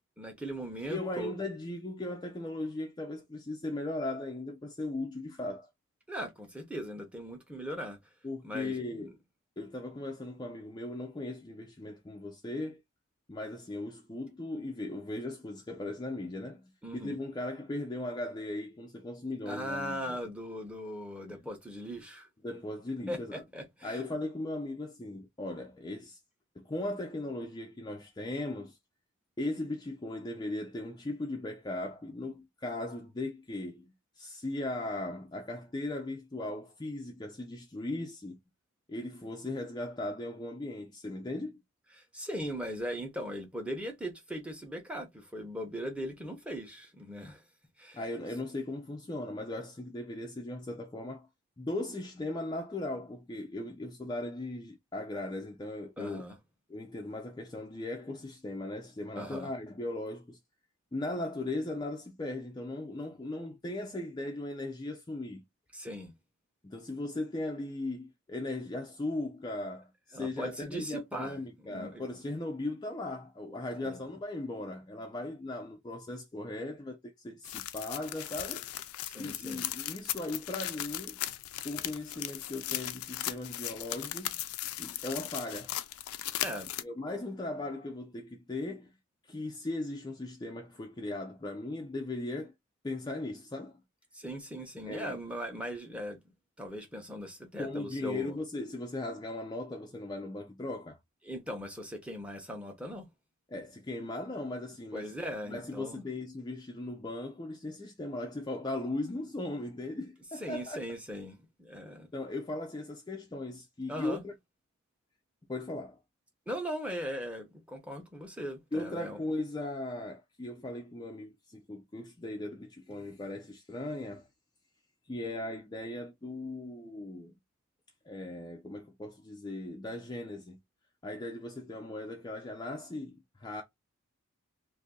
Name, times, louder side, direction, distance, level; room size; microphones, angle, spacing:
voice 1, 0.2-1.3 6.1-8.0 8.4-8.8 16.8-17.2 19.5-22.3 23.1-24.0 41.9-47.4 47.8-48.0 56.0-56.4 59.2-59.5 65.7-66.1 70.1-72.0 73.8-74.0 79.0-79.6 86.4-86.7 94.1-96.2 96.6-98.4 101.2-103.1 104.9-106.0 110.3-112.1 113.9-114.2 116.5-119.2, equal, 5° right, 0.8 m, -39 dB
voice 2, 0.9-5.7 8.2-9.2 9.6-12.8 13.3-20.2 22.4-23.4 23.8-26.2 26.6-28.8 29.4-38.4 38.9-41.6 47.9-51.3 51.6-56.2 56.7-60.4 60.9-65.4 66.6-78.7 79.2-81.2 81.6-84.4 84.8-85.7 86.8-88.9 89.3-92.5 92.8-93.8 94.9-95.2 97.6-101.0 103.5-105.1 105.4-110.8 112.1-114.3 115.5-116.0 118.7-124.3 125.1-127.3 128.1-130.6 131.0-133.6, left 2 dB, 20° left, 0.4 m, -38 dB
Aluminum Foil Crinkle, 77.4-86.8, left 13 dB, 90° left, 0.4 m, -37 dB
2.6 x 2.6 x 3.6 m
head